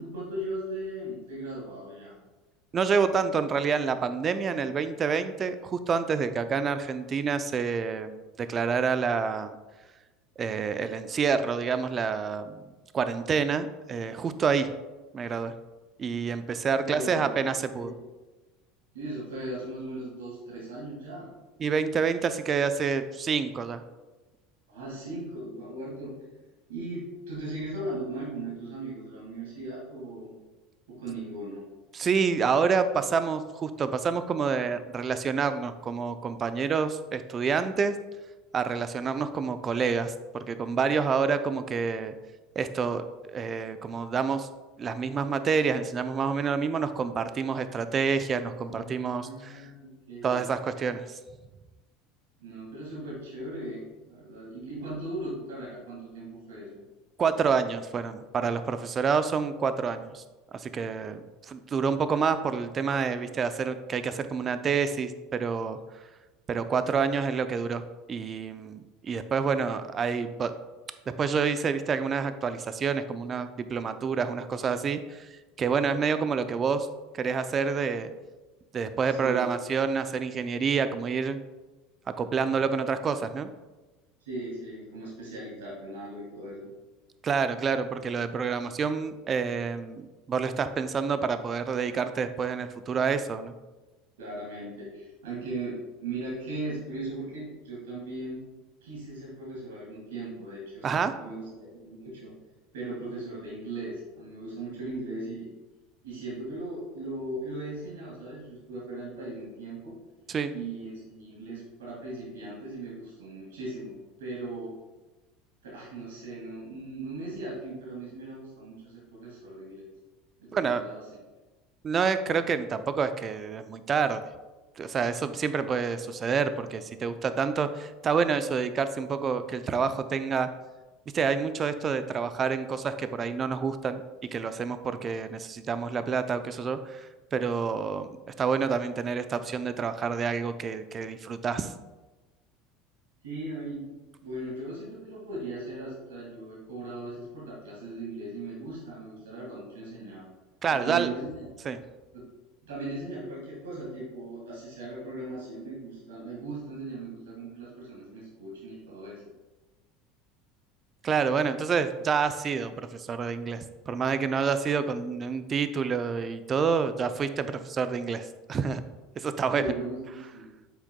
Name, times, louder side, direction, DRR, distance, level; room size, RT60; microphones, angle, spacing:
voice 1, 0.0-2.2 16.8-17.3 17.7-18.0 18.9-21.3 24.7-26.2 26.7-30.3 30.9-31.7 48.6-50.4 52.4-56.8 79.0-79.5 84.3-86.7 94.2-98.4 98.8-102.3 102.7-105.5 106.0-109.9 110.5-114.7 115.6-119.9 120.4-121.0 143.2-143.8 144.2-150.2 150.7-151.5 152.1-152.2 152.6-159.2 169.5-170.5, right 2 dB, 75° right, -5 dB, 2.1 m, -38 dB
voice 2, 2.7-9.5 10.4-12.6 12.9-14.7 15.1-15.5 16.0-17.9 21.6-23.8 31.9-37.9 38.5-42.1 42.6-44.5 44.8-49.6 50.2-51.2 57.2-60.2 60.5-65.8 66.5-67.8 68.1-70.5 71.2-75.3 75.6-76.9 77.1-78.1 78.7-81.4 82.2-83.5 87.2-93.5 100.8-101.1 110.3-110.5 120.5-120.8 121.8-124.2 124.8-130.5 131.1-134.0 134.3-141.7 150.6-151.1 151.6-151.8 161.0-168.8 169.2-169.6, right 5 dB, 35° right, 11 dB, 0.5 m, -28 dB
8.0 x 6.2 x 2.3 m, 1.2 s
hypercardioid pair, 75°, 0 cm